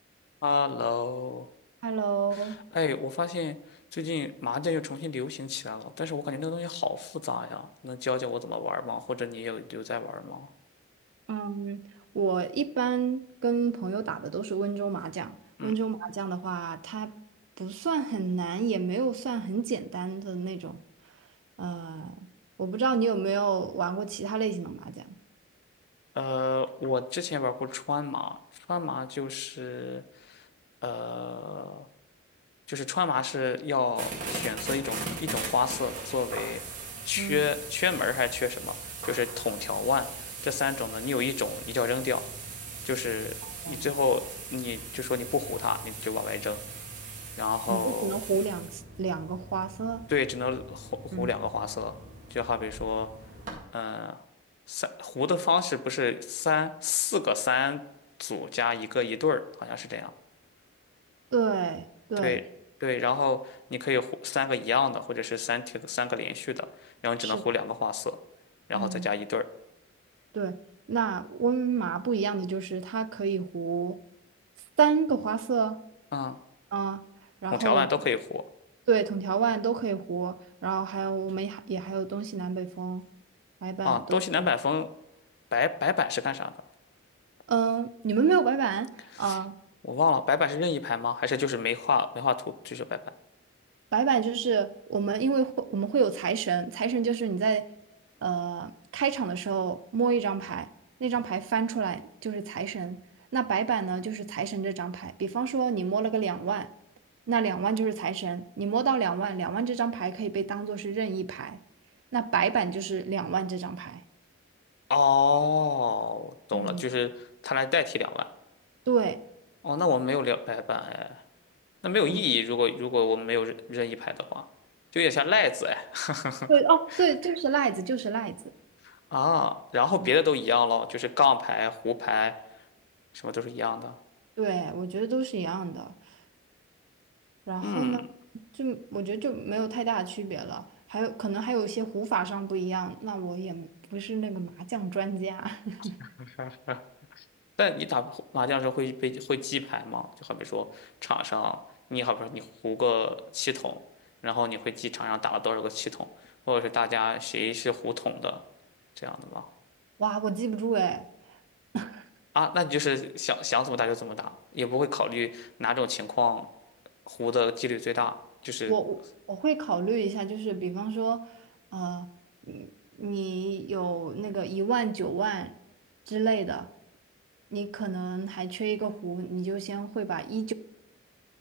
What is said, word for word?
Hello，Hello，哎，我发现最近麻将又重新流行起来了，但是我感觉那个东西好复杂呀，能教教我怎么玩吗？或者你有有在玩吗？嗯，我一般跟朋友打的都是温州麻将。温州麻将的话，它不算很难，也没有算很简单的那种。呃，我不知道你有没有玩过其他类型的麻将。呃，我之前玩过川麻，川麻就是呃，就是川麻是要选择一种一种花色作为缺嗯缺门儿还是缺什么，就是筒条腕这三种呢，你有一种你就要扔掉，就是你最后你就说你不胡它，你就往外扔，然你就只后能胡两两个花色。对，只能糊糊两个花色，就好比说，嗯，三糊的方式不是三四个三组加一个一对儿，好像是这样。对对对，对，然后你可以糊三个一样的，或者是三条三个连续的，然后只能是的，糊两个花色，然后再加嗯。一对儿。对，那温麻不一样的就是它可以胡三个花色。嗯，啊，然后筒条腕都可以糊。对筒条腕都可以胡，然后还有我们还也还有东西南北风、白板啊，东西南都可以。北风白白板是干啥的？嗯，你们没有白板啊？我忘了，白板是任意牌吗？还是就是没画没画图就是白板？白板就是我们因为会我们会有财神，财神就是你在呃开场的时候摸一张牌，那张牌翻出来就是财神。那白板呢就是财神这张牌，比方说你摸了个两万，那两万就是财神，你摸到两万，两万这张牌可以被当做是任意牌，那白板就是两万这张牌。哦，懂了，就嗯，是它来代替两万。对，哦，那我们没有两白板哎，那没有意义。如果如果我们没有任任意牌的话，就有点像赖子哎。对哦，对，就是赖子，就是赖子。啊，然后别的都一样咯，就是杠牌、胡牌，什么都是一样的。对，我觉得都是一样的。然后呢，就我觉得就没有太大的区别了。还有可能还有一些胡法上不一样，那我也不是那个麻将专家。但你打麻将的时候会被会记牌吗？就好比说场上，你好比说你胡个七筒，然后你会记场上打了多少个七筒，或者是大家谁是胡筒的，这样的吗？哇，我记不住哎。啊，那你就是想想怎么打就怎么打，也不会考虑哪种情况胡的几率最大，就是我我我会考虑一下，就是比方说，呃，你你有那个一万九万之类的，你可能还缺一个胡，你就先会把一九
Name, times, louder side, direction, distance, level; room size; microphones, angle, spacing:
voice 1, 0.4-1.5 2.7-3.6 3.9-10.5 15.6-15.7 26.2-28.4 28.7-30.0 30.8-31.9 32.7-36.6 37.1-38.8 39.0-40.1 40.4-42.2 42.8-43.3 43.7-44.2 44.5-46.6 47.4-48.2 50.1-50.9 51.2-51.9 52.3-53.1 53.7-54.2 54.7-57.8 58.2-60.1 62.2-62.4 62.8-66.7 67.0-68.2 68.7-69.4 76.1-76.4 77.5-78.4 83.8-84.9 85.5-86.5 89.3-89.4 89.8-93.0 114.9-118.3 119.6-121.2 121.8-124.5 124.9-126.5 129.1-132.3 133.2-134.0 137.6-138.0 146.0-146.1 146.4-146.8 147.2-147.3 147.6-151.6 151.9-153.8 154.2-156.1 156.5-158.4 159.0-159.5 162.3-166.5 167.1-168.1 168.4-168.7, left 5 dB, 55° left, 0.4 m, -28 dB
voice 2, 1.8-2.6 11.3-11.8 12.1-15.4 15.6-17.1 17.6-20.8 21.6-22.3 22.6-25.1 37.2-37.4 43.4-43.9 47.7-50.0 51.1-51.3 61.3-62.4 67.2-67.4 68.7-69.1 70.3-70.6 70.9-74.0 74.8-75.8 76.7-77.0 77.4-77.9 78.9-83.0 83.6-84.5 87.5-88.9 89.2-89.5 93.9-97.7 98.2-100.7 101.0-103.0 103.3-106.7 107.3-111.6 112.1-114.0 116.5-116.9 118.9-119.2 122.1-122.2 126.5-128.4 130.0-130.1 134.4-135.9 137.5-138.0 138.6-140.6 140.9-145.9 160.0-161.1 161.7-162.0 168.7-169.0 169.3-171.3 171.7-172.1 172.5-172.7 173.0-175.5 176.1-176.7 177.5-180.5, right 6 dB, 85° right, 0.4 m, -29 dB
sound 1, 33.9-53.6, right 4 dB, 40° right, 2.0 m, -40 dB
11.0 x 5.5 x 2.9 m
head